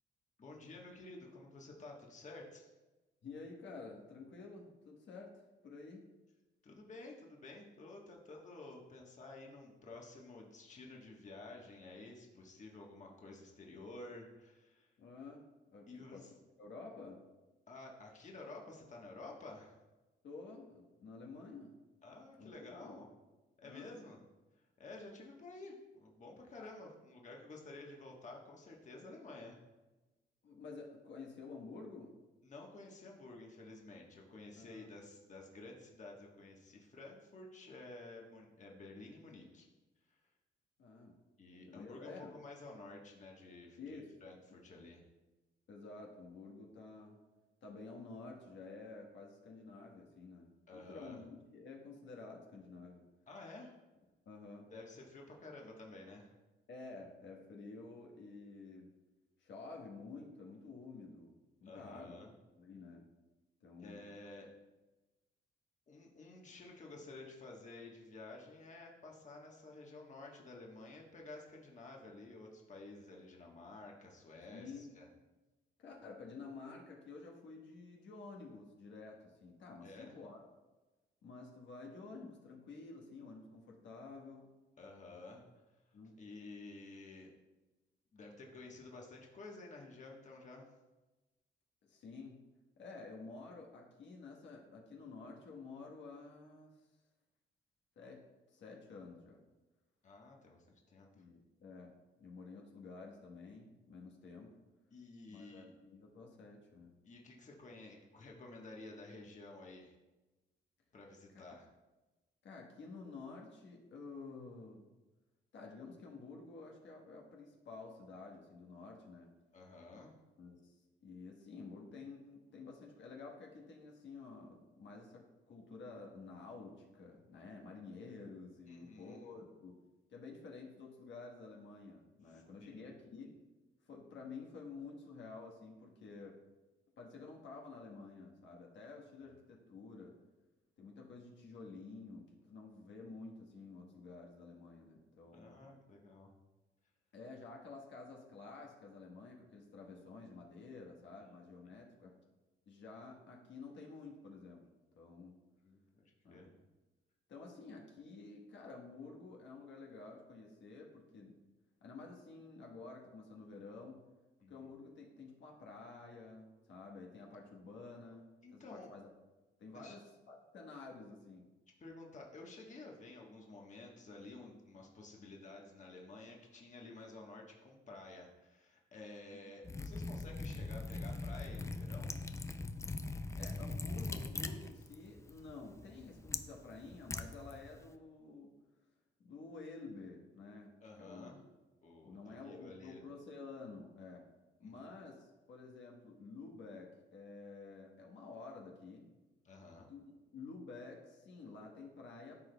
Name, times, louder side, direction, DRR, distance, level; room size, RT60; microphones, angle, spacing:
voice 1, 0.4-2.7 6.6-14.9 15.9-16.3 17.7-19.7 22.0-23.1 23.6-24.2 24.5-29.6 32.4-39.7 40.1-40.2 41.4-45.0 50.7-51.2 53.3-53.7 54.7-56.3 61.6-62.3 63.8-64.5 65.9-75.1 79.8-80.2 84.8-85.4 86.2-87.3 88.1-90.6 100.0-101.1 104.9-105.7 107.0-109.9 110.9-111.7 119.5-120.1 128.7-129.4 132.3-132.9 139.2-139.3 145.3-146.3 155.6-156.5 164.4-164.7 168.4-168.9 169.7-170.0 171.8-182.1 190.8-191.4 191.8-193.0 194.6-194.9 199.4-199.9, left 2 dB, 40° left, -1 dB, 1.2 m, -52 dB
voice 2, 3.2-6.0 15.0-15.4 15.7-16.2 16.6-17.2 20.2-21.7 22.4-23.0 23.6-23.9 26.6-26.7 30.4-32.2 34.6-34.9 38.3-38.4 40.8-41.2 41.7-42.3 43.8-44.1 44.5-44.6 45.7-47.2 47.6-53.0 54.2-54.7 56.7-58.9 59.4-62.2 62.6-63.1 63.6-64.1 74.5-74.9 75.8-80.4 81.2-84.5 85.9-86.2 91.8-92.4 92.8-96.7 98.0-98.2 98.5-99.4 101.1-101.9 102.2-104.5 105.3-106.9 111.3-111.6 112.4-114.8 115.5-119.3 119.9-120.0 120.4-129.8 130.1-133.4 133.9-136.4 137.0-140.2 140.8-145.6 147.1-152.1 152.7-154.6 154.9-155.4 156.2-156.5 157.3-161.4 161.8-164.0 164.5-168.2 168.5-169.1 169.6-171.5 183.3-188.5 189.2-190.7 191.0-191.4 192.0-194.3 194.6-199.1 199.9-202.4, left 4 dB, 65° left, 0 dB, 1.3 m, -51 dB
Liquid, 179.6-187.9, left 3 dB, 15° left, 0.4 m, -42 dB
13.5 x 4.9 x 2.3 m, 1.1 s
cardioid pair, 90°, 20 cm